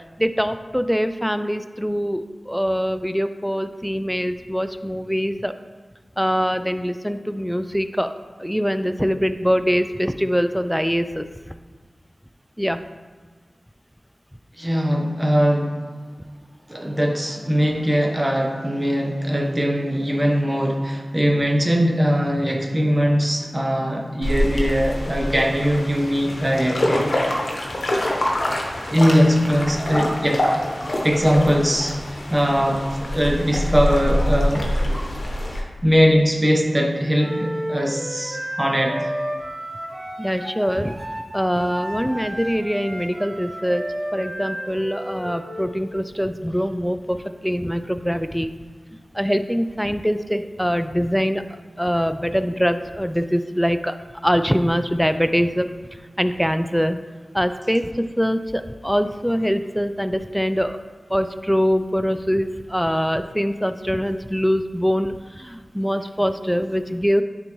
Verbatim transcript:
They talk to their families through uh, video calls, emails, watch movies, uh, then listen to music, uh, even they celebrate birthdays, festivals on the I S S. Yeah. Yeah, uh, that's make uh, uh, ma- uh, them even more. You mentioned uh, experiments uh, earlier. Uh, can you give me uh, a, any experiments, uh, yeah, examples uh, uh, discover uh, made in space that help us on Earth? Yeah, sure. Uh, one major area in medical research, for example, uh, protein crystals grow more perfectly in microgravity, uh, helping scientists uh, design uh, better drugs or diseases like Alzheimer's, diabetes, and cancer. Uh, space research also helps us understand osteoporosis, uh, since astronauts lose bone mass faster, which gives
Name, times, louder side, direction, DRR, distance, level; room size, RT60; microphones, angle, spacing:
voice 1, 0.2-5.5 6.2-8.1 8.4-11.2 12.6-12.8 40.2-40.9 41.3-43.9 44.1-47.2 47.4-48.5 49.1-51.4 51.8-54.0 54.2-55.7 56.2-57.0 57.3-60.8 61.1-67.2, equal, ahead, 10 dB, 0.3 m, -23 dB
voice 2, 14.6-15.8 16.7-27.1 28.9-30.5 31.0-34.7 35.5-39.1, equal, 25° right, 1 dB, 0.9 m, -21 dB
sound 1, 24.2-35.6, left 1 dB, 65° left, 1.1 m, -25 dB
Wind instrument woodwind instrument, 37.2-45.7, right 1 dB, 60° right, 1.2 m, -32 dB
9.1 x 3.9 x 3.0 m, 1.5 s
wide cardioid pair, 50°, 0 cm